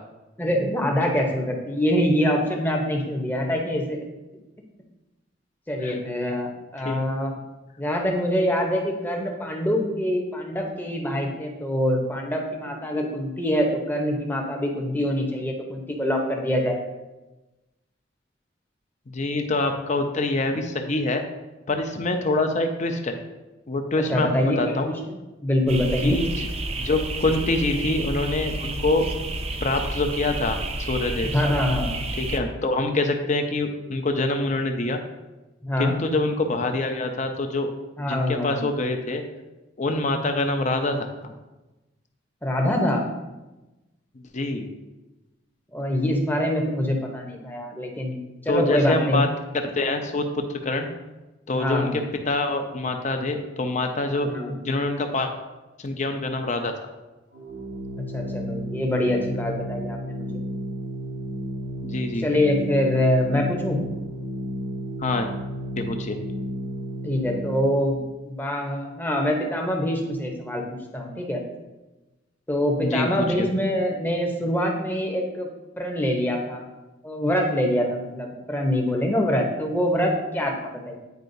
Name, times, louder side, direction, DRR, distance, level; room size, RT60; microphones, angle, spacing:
voice 1, 0.4-4.0 5.7-7.3 7.8-16.8 24.1-26.2 31.2-32.0 35.6-35.9 38.0-38.7 42.4-43.0 45.7-49.2 51.5-51.9 54.1-54.6 58.1-60.4 62.2-63.8 67.0-71.4 72.5-75.5 75.8-76.6 77.0-81.0, left 1 dB, 10° left, 1 dB, 0.8 m, -25 dB
voice 2, 19.1-21.2 21.7-23.2 23.7-24.9 26.0-26.5 26.8-29.0 29.6-31.5 32.2-35.0 35.8-37.7 38.1-39.2 39.8-41.3 44.3-44.7 48.5-49.3 49.5-50.9 51.5-54.3 54.6-55.3 55.8-56.7 61.8-62.3 65.0-65.3 65.8-66.2 72.8-73.5, left 2 dB, 40° left, 5 dB, 0.6 m, -25 dB
sound 1, 25.7-32.4, right 2 dB, 35° right, 0.5 m, -30 dB
Organ, 57.3-68.1, equal, 85° right, 1.3 m, -33 dB
9.3 x 4.5 x 2.7 m, 1.1 s
head